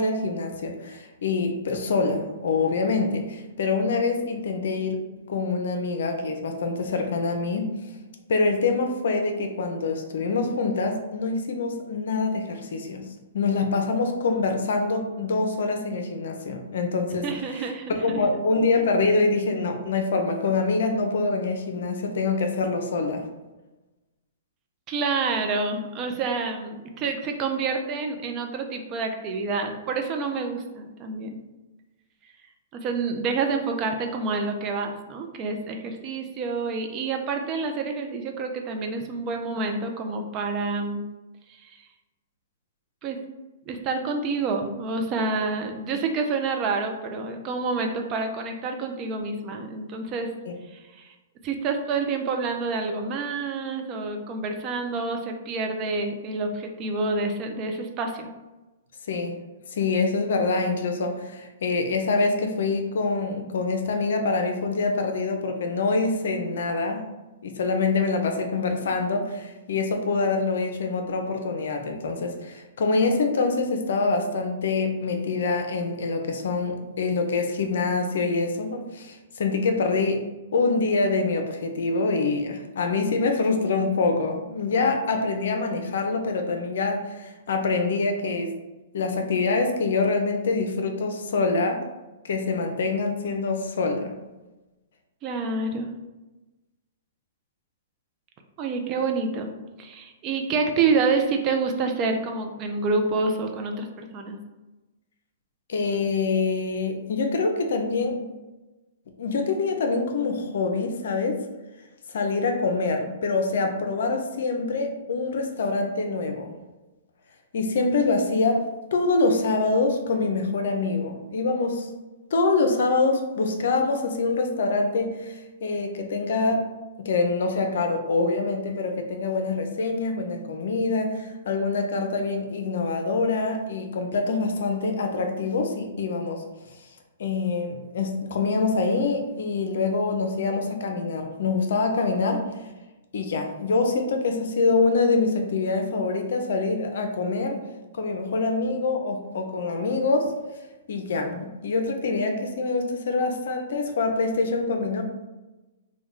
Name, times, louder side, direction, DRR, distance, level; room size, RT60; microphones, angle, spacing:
voice 1, 0.0-5.0 5.3-7.7 8.3-13.0 13.3-17.3 17.9-23.2 50.5-50.6 59.1-59.3 59.7-67.0 67.4-80.2 80.5-88.5 88.9-91.8 92.2-94.1 105.7-108.2 109.2-111.4 112.1-116.5 117.5-121.9 122.3-126.7 127.0-136.4 137.2-142.5 143.1-147.6 147.9-150.3 150.9-155.0, left 3 dB, 65° left, 4 dB, 0.5 m, -25 dB
voice 2, 17.2-18.2 24.9-31.4 32.7-41.0 41.7-41.8 43.0-43.2 43.7-50.3 50.7-51.1 51.4-58.3 95.2-95.9 98.6-99.5 99.8-104.4, right 4 dB, 35° right, 4 dB, 0.4 m, -28 dB
3.0 x 2.2 x 3.6 m, 1.1 s
hypercardioid pair, 120°, 0 cm